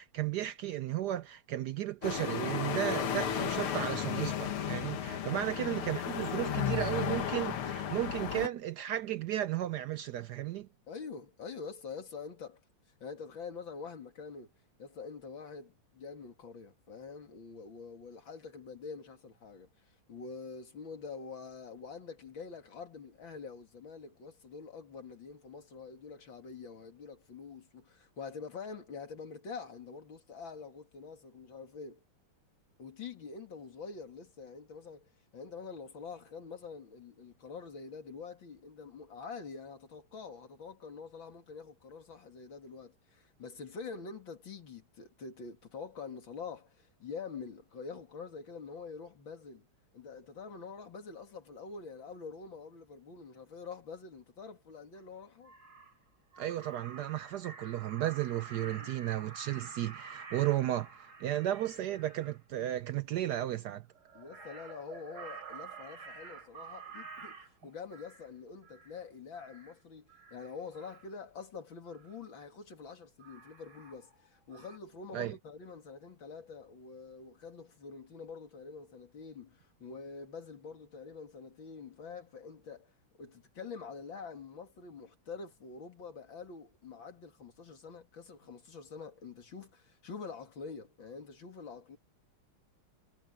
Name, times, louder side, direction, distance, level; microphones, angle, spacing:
voice 1, 0.0-10.7 56.4-63.9 75.1-75.3, right 13 dB, 75° right, 0.9 m, -34 dB
sound 1, 2.0-8.5, left 8 dB, 90° left, 2.3 m, -34 dB
voice 2, 10.9-12.6 13.0-14.5 14.8-32.0 32.8-49.7 49.9-55.5 58.6-58.9 64.1-82.9 83.2-92.0, left 5 dB, 65° left, 3.2 m, -46 dB
Crow, 55.0-55.1 55.4-56.0 56.3-62.4 64.0-68.3 68.6-69.0 69.3-69.8 70.1-71.1 71.9-72.2 73.2-74.3 74.5-74.8, right 6 dB, 55° right, 4.0 m, -49 dB
omnidirectional pair, 2.3 m